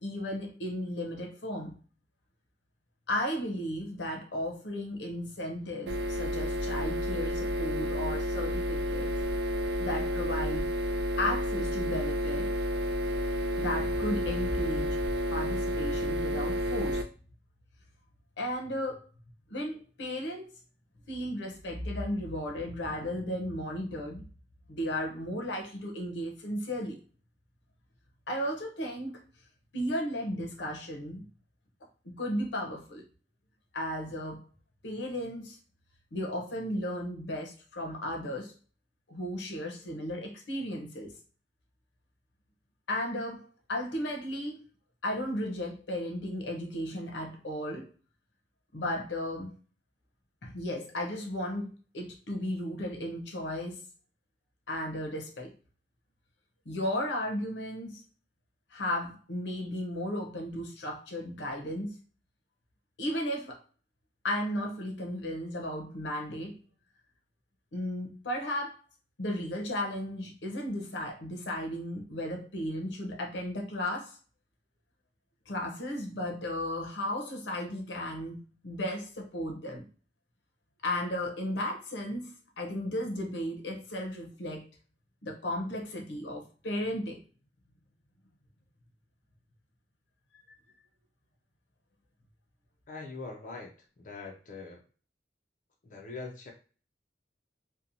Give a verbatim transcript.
even in limited form. I believe that offering incentives such as childcare support or certificates that provide access to benefit that could encourage participation without force. And uh, when parents feel respected and rewarded rather than monitored, they are more likely to engage sincerely. I also think peer led discussion could be powerful as uh, parents they often learn best from others who share similar experiences. And uh, ultimately, I don't reject parenting education at all, but uh, yes, I just want it to be rooted in choice and uh, respect. Your arguments have made me more open to structured guidance, even if I'm not fully convinced about mandate. Mm, perhaps the real challenge isn't deci- deciding whether parents should attend the class classes, but uh, how society can best support them. And uh, in that sense, I think this debate itself reflects the complexity of parenting. And you are right that uh, the real challenge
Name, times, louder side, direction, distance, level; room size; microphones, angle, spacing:
voice 1, 0.0-1.7 3.1-9.1 9.8-10.7 11.2-12.5 13.6-17.0 18.4-19.0 19.5-20.5 21.1-24.2 24.7-27.0 28.3-29.2 29.7-31.2 32.0-33.0 33.7-34.4 34.8-35.6 36.1-38.5 39.1-41.2 42.9-44.7 45.0-47.9 48.7-49.5 50.4-53.9 54.7-55.5 56.7-58.0 58.7-62.0 63.0-63.6 64.2-66.6 67.7-68.8 69.2-74.2 75.5-79.9 80.8-84.7 85.2-87.2, left 1 dB, 80° left, 0.7 m, -35 dB
sound 1, 5.9-17.0, equal, 65° right, 0.4 m, -31 dB
voice 2, 92.9-93.7 94.0-94.8 95.8-96.5, left 3 dB, 45° left, 0.4 m, -42 dB
2.8 x 2.1 x 2.5 m
head